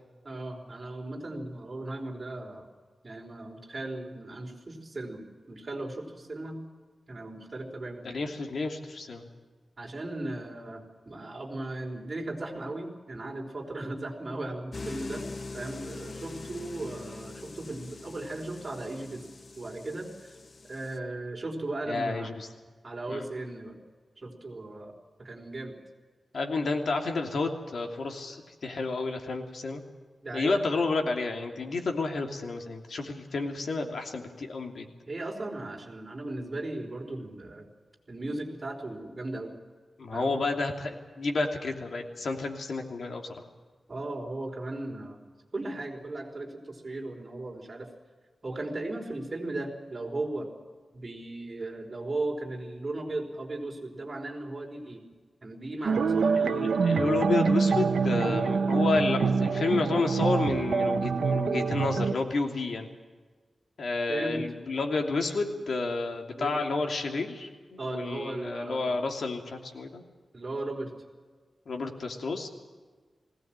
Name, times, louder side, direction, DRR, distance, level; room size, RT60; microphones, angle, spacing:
voice 1, 0.2-2.7 3.0-6.6 7.1-8.2 9.8-15.2 15.5-19.2 19.5-20.4 20.7-22.3 22.8-23.8 24.2-24.9 25.2-25.8 30.2-30.6 35.1-37.7 38.1-39.5 40.1-40.3 43.9-45.2 45.5-47.9 48.4-50.5 50.9-55.0 55.4-56.3 64.1-64.5 66.4-66.6 67.8-69.0 70.3-70.9, right 2 dB, 30° right, 0 dB, 4.7 m, -37 dB
voice 2, 8.0-9.3 21.9-22.5 23.1-23.3 26.3-29.8 30.3-34.8 40.0-43.2 56.3-62.9 63.8-70.0 71.7-72.5, left 3 dB, 65° left, 3 dB, 2.9 m, -30 dB
sound 1, 14.7-21.0, left 3 dB, 45° left, 0.9 m, -42 dB
sound 2, 55.8-62.1, right 5 dB, 85° right, 1.2 m, -25 dB
20.0 x 18.0 x 9.0 m, 1.4 s
wide cardioid pair, 125°, 0 cm